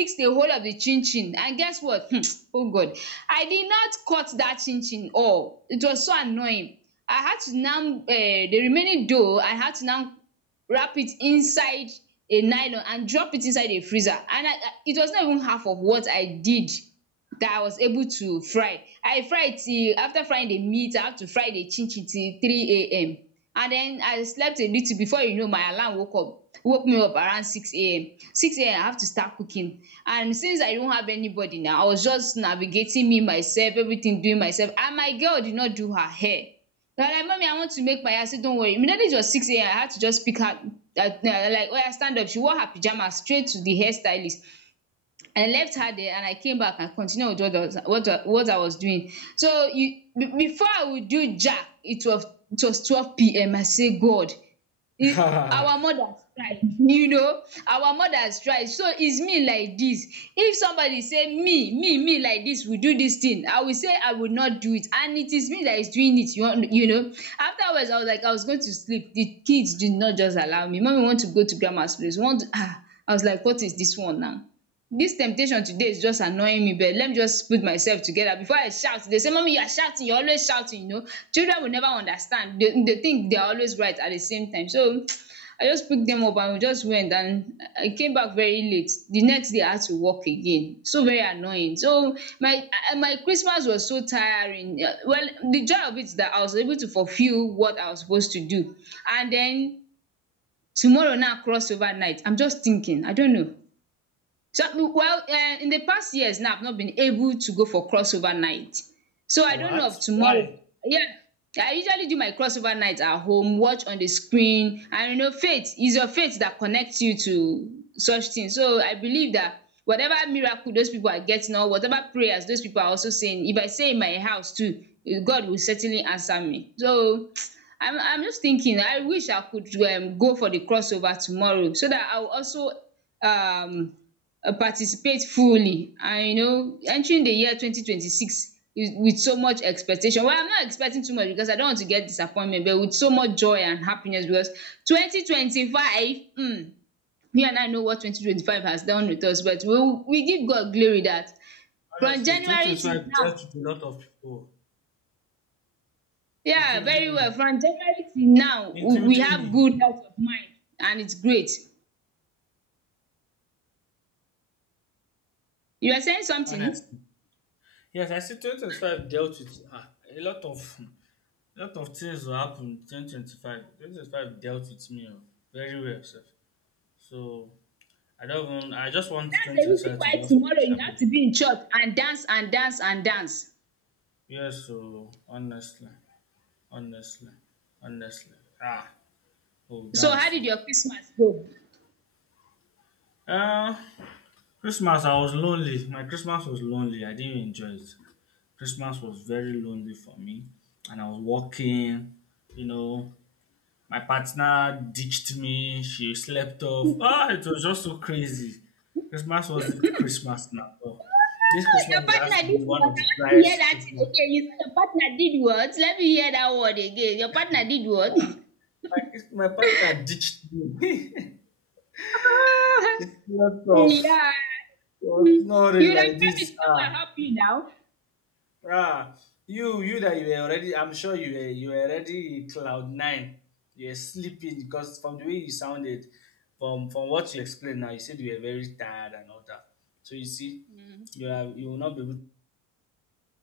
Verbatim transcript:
mix the whole of the chin chin, and guess what? um oh God, I did not cut that chin chin all. It was so annoying. I had to now um the remaining dough, I had to now wrap it inside a nylon and drop it inside a freezer, and I, I, it was not even half of what I did that I was able to fry. I fried till after frying the meat, I have to fry the chin chin till three a m and then I slept a little. Before you know, my alarm woke up woke me up around six a m six a m I have to start cooking, and since I don't have anybody now, I was just navigating me myself, everything doing myself, and my girl did not do her hair. They were like, mommy, I want to make my hair. I said, don't worry. Immediately it was six a m I had to just pick her, uh, like, oh yeah, stand up. She wore her pajamas straight to the hairstylist. I left her there and I came back and continued with what I was, what, I- what I was doing. So you be- before I would do jack, it was it was twelve p m I say, God, it, our mothers tried, you know, our mothers tried. So it's me like this. If somebody say me, me, me like this will do this thing, I will say I will not do it, and it is me that is doing it. You want, you know. Afterwards, I was like, I was going to sleep. The kids did not just allow me. Mommy want to go to grandma's place. Want to, ah, I was like, what is this one now? This temptation today is just annoying me, but let me just put myself together before I shout. They say, mommy, you are shouting, you're always shouting, you know. Children will never understand. They, they think they are always right at the same time. So I just picked them up and we just went, and I came back very late. The next day I had to work again. So very annoying. So my uh, my Christmas was so tiring. Uh, Well, the joy of it is that I was able to fulfill what I was supposed to do. And then tomorrow now crossover night. I'm just thinking, I don't know. So, well, uh, in the past years now, I've not been able to go for crossover night. So I don't know What? if tomorrow. Why? Yeah, I usually do my crossover night at home, watch on the screen, and you know, faith is your faith that connects you to such things. So I believe that whatever miracle those people are getting, or whatever prayers those people are also saying, if I say in my house too, God will certainly answer me. So I'm I'm just thinking, I wish I could um, go for the crossover tomorrow, so that I'll also um uh, participate fully, and you know, entering the year twenty twenty-six with with so much expectation. Well, I'm not expecting too much because I don't want to get disappointment, but with so much joy and happiness, because twenty twenty-five, mm, me and I know what twenty twenty-five has done with us, but we we give God glory that from Honestly, January till twenty twenty-five now. dealt with a lot of people. Yeah, very well. Including From January till now, we we including have me. good health of mind, and it's great. You are saying something? Honestly. Yes, I see twenty twenty-five dealt with ah, a lot of a lot of things will happen in twenty twenty-five. twenty twenty-five dealt with me oh, very well, sir. So I don't even, I just want That's the reason twenty twenty-five to why just tomorrow finish you have happy. to be in church and dance and dance and dance. Yes, so honestly, honestly, honestly. Ah, oh So how dance. did your Christmas go? Uh Christmas I was lonely. My Christmas was lonely. I didn't enjoy it. Christmas was very lonely for me, and I was working, you know, my partner ditched me, she slept off. Ah, it was just so crazy. Christmas wasn't Christmas now. Oh, this Your Christmas has partner to be did one what? of the I want to hear driest that thing Christmas. again. You said your partner did what? Let me hear that word again. Your partner did what? My, my partner ditched me. She slept off. Yeah. It was not You really would have like told me this. so I Ah, help you now. ah. You, you that you were already. I'm sure you were. You were already in cloud nine. You were sleeping because from the way you sounded, from from what you explained now, you said you were very tired and all that. So you see, Mm. you are you will not be able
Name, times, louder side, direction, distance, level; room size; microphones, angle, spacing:
voice 1, 0.0-6.7 7.1-10.1 10.7-12.0 12.3-16.8 17.4-23.2 23.5-26.3 26.6-36.4 37.0-40.7 41.0-44.6 45.4-49.9 50.2-52.2 52.5-54.3 55.0-55.2 55.5-72.8 73.1-74.4 74.9-99.7 100.8-103.5 104.5-108.7 109.3-110.4 110.8-111.1 111.5-119.5 119.9-124.7 125.1-127.5 127.8-132.7 133.2-133.9 134.4-138.4 138.8-146.7 147.3-151.6 152.0-153.3 156.5-160.5 160.8-161.6 165.8-166.7 168.7-168.8 179.3-183.4 189.9-191.5 206.8-206.9 209.6-210.0 211.1-218.3 219.6-219.9 222.1-223.0 223.7-224.6 225.2-225.4 225.8-226.5 226.7-227.6 240.8-241.1, right 5 dB, 25° right, 0.6 m, -23 dB
voice 2, 55.0-55.7 109.5-109.8 110.2-110.5 151.9-154.4 156.7-157.3 158.7-159.5 166.5-166.7 167.9-170.9 171.6-175.2 175.5-176.2 177.1-177.5 178.2-180.3 184.3-185.9 186.7-187.3 187.8-188.2 188.6-188.9 189.7-190.2 193.3-194.2 194.6-197.9 198.6-200.5 200.8-202.1 202.6-203.1 203.9-208.6 209.1-211.0 211.5-213.6 213.9-214.1 217.3-217.4 218.1-218.3 218.9-221.3 221.9-224.1 225.0-226.9 228.6-229.1 229.5-233.3 233.8-236.0 236.6-239.6 240.1-240.6 241.1-242.2, left 7 dB, 35° left, 0.8 m, -29 dB
8.1 x 6.7 x 3.5 m
hypercardioid pair, 70°, 39 cm